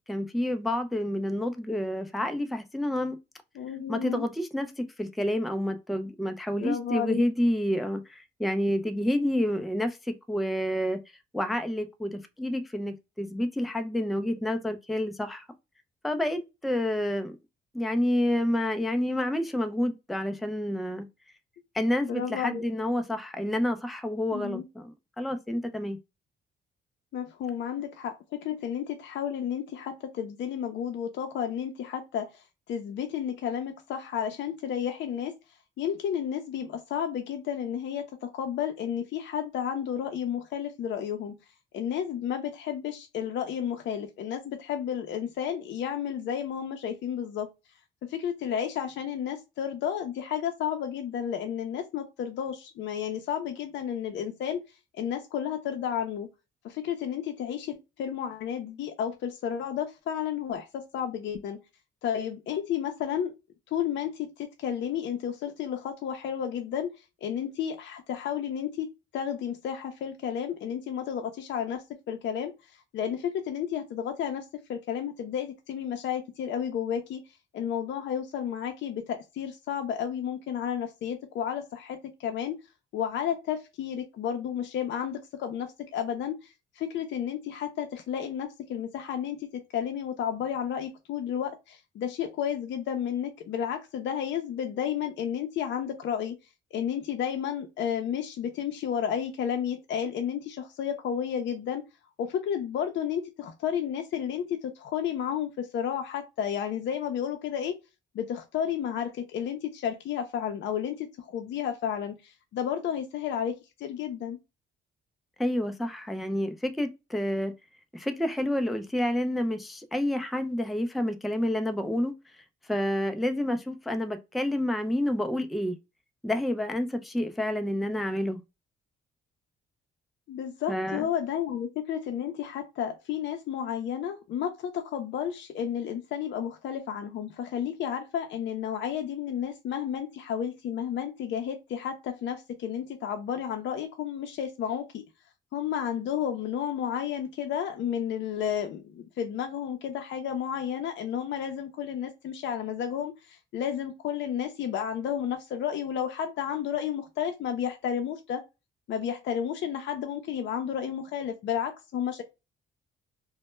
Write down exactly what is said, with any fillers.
كان في بعض من النضج في عقلي، فحسيت إن هو ما إمم. تضغطيش نفسِك في الكلام أو ما ت ما تحاوليش برافو عليكِ. تجهدي آه، يعني تجهدي نفسِك و وعقلِك وتفكيرِك في إنِّك تثبتي لحد إن وجهة نظرِك هي اللي صح، فبقيت يعني ما يعني ما أعملش مجهود علشان إن أثبت برافو لحد عليكِ. إن هو صح، إن أنا صح وهو غلط، إمم. خلاص أنت تمام. مفهوم، عندِك حق. فكرة إن أنتِ تحاولي إن أنتِ حتى تبذلي مجهود وطاقة إن أنتِ حتى تثبتي إن كلامِك صح علشان تريّحي الناس، يمكن الناس بيبقى صعب جدًا إن هي تتقبّل إن في حد عنده رأي مخالف لرأيهم. الناس ما بتحبّش الرأي المخالف، الناس بتحب الإنسان يعمل زي ما هُم شايفين بالضبط. ففكرة العيش عشان الناس ترضى دي حاجة صعبة جدًا، لإن الناس ما بترضاش، ما يعني صعب جدًا إن الإنسان الناس كلّها ترضى عنّه. ففكرة إن أنتِ تعيشي في المعاناة دي أو في الصراع ده فعلًا هو إحساس صعب جدًا. طيب أنتِ مثلًا طول ما أنتِ بتتكلمي أنتِ وصلتِ لخطوة حلوة جدًا، إن أنتِ ح تحاولي إن أنتِ تاخدي مساحة في الكلام، إن أنتِ ما تضغطيش على نفسِك في الكلام، لإن فكرة إن أنتِ هتضغطي على نفسِك في الكلام هتبدئي تكتمي مشاعر كتير أوي جواكِ، الموضوع هيوصل معاكِ بتأثير صعب أوي ممكن على نفسيتِك وعلى صحتِك كمان، وعلى تفكيرِك برضه، مش هيبقى عندِك ثقة بنفسِك أبدًا. فكرة إن أنتِ حتى تخلقي لنفسِك المساحة إن أنتِ تتكلمي وتعبّري عن رأيِك طول الوقت، ده شيء كويس جدًا منِّك، بالعكس ده هيثبت دايمًا إن أنتِ عندِك رأي، إن أنتِ دايمًا آآ مش بتمشي ورا أي كلام يتقال، إن أنتِ شخصية قوية جدًا، وفكرة برضه إن أنتِ تختاري الناس اللي أنتِ تدخلي معاهم في صراع حتى، يعني زي ما بيقولوا كده إيه، بتختاري معاركِك اللي أنتِ تشاركيها فعلًا أو اللي أنتِ تخوضيها فعلًا، ده برضه هيسهّل عليكِ كتير جدًا. أيوه صح، يعني فكرة الفكرة الحلوة اللي قُلتِ لي عليها إن مش أي حد هيفهم الكلام اللي أنا باقوله، فلازم أشوف أنا باتكلم مع مين وباقول إيه، ده هيبقى أنسب شيء فعلًا إن أنا أعمله. ف بالضبط هو ده، يعني فكرة إن أنتِ حتى في ناس معيّنة ما بتتقبّلش إن الإنسان يبقى مختلف عنهم، فخلّيكِ عارفة إن النوعية دي من الناس مهما أنتِ حاولتِ، مهما أنتِ جاهدتِ حتى في نَفْسِك إن أنتِ تعبّري عن رأيِك، هم مش هيسمعوكِ، هم عندهم نوع معيّن كده من ال في دماغهم كده حاجة معيّنة إن هم لازم كل الناس تمشي على مزاجهم، لازم كل الناس يبقى عندهم نَفْس الرأي، ولو حد عنده رأي مختلف ما بيحترموش ده. ما بيحترموش إن حد ممكن يبقى عنده رأي مخالف، بالعكس هُم شايفين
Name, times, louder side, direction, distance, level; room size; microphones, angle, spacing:
voice 1, 0.1-3.2 3.9-11.0 11.3-15.4 16.0-17.4 17.7-21.1 21.7-26.0 115.4-117.5 117.9-122.1 122.7-125.8 126.2-128.4 130.7-131.1, left 1 dB, ahead, 0.3 m, -29 dB
voice 2, 3.6-4.3 6.6-7.2 22.0-22.6 24.3-24.7 27.1-35.3 35.8-41.3 41.7-47.5 48.0-54.6 55.0-56.3 56.6-61.6 62.0-63.3 63.7-66.9 67.2-68.9 69.1-72.5 72.9-77.2 77.5-82.6 82.9-86.4 86.8-96.4 96.7-101.8 102.2-107.8 108.1-114.4 130.3-145.0 145.5-158.4 158.9-162.2, left 9 dB, 65° left, 0.5 m, -32 dB
2.1 x 2.1 x 2.9 m
cardioid pair, 90°, 20 cm